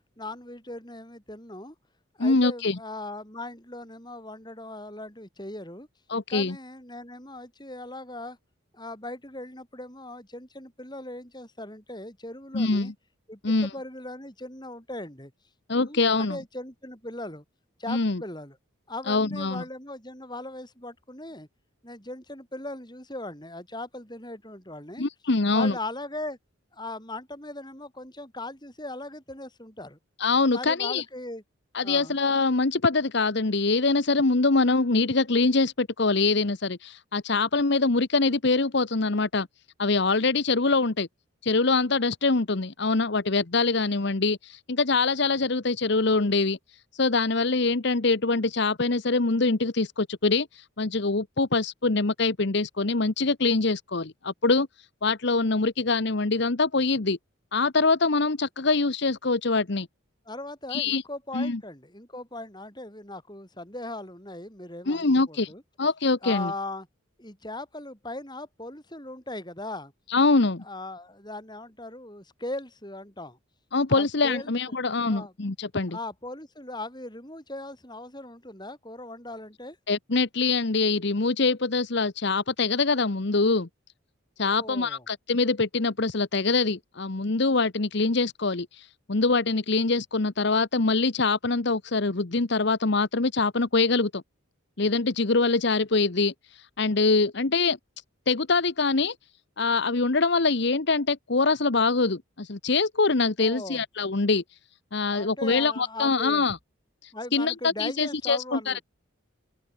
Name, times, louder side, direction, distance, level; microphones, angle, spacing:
voice 1, 0.2-1.8 2.2-5.9 6.3-8.4 8.7-12.9 13.3-15.3 15.7-17.4 17.8-18.6 18.9-21.5 21.8-25.0 25.5-26.4 26.7-30.0 30.5-31.4 31.8-32.2 60.3-65.6 66.2-66.9 67.2-69.9 70.6-73.4 73.9-75.3 75.9-79.8 84.4-85.0 103.4-103.8 105.1-106.4 107.1-108.8, left 2 dB, 20° left, 7.3 m, -39 dB
voice 2, 2.2-2.8 6.1-6.6 12.5-12.9 13.4-13.7 15.7-16.4 17.9-18.2 19.1-19.6 25.0-25.7 30.2-31.0 31.7-39.5 39.8-41.1 41.4-54.7 55.0-57.2 57.5-59.9 60.7-61.0 61.3-61.6 64.9-65.5 65.8-66.5 70.1-70.6 73.7-76.0 79.9-83.7 84.4-94.2 94.8-97.8 98.3-99.1 99.6-104.4 104.9-106.6 107.0-108.8, left 3 dB, 55° left, 1.0 m, -24 dB
head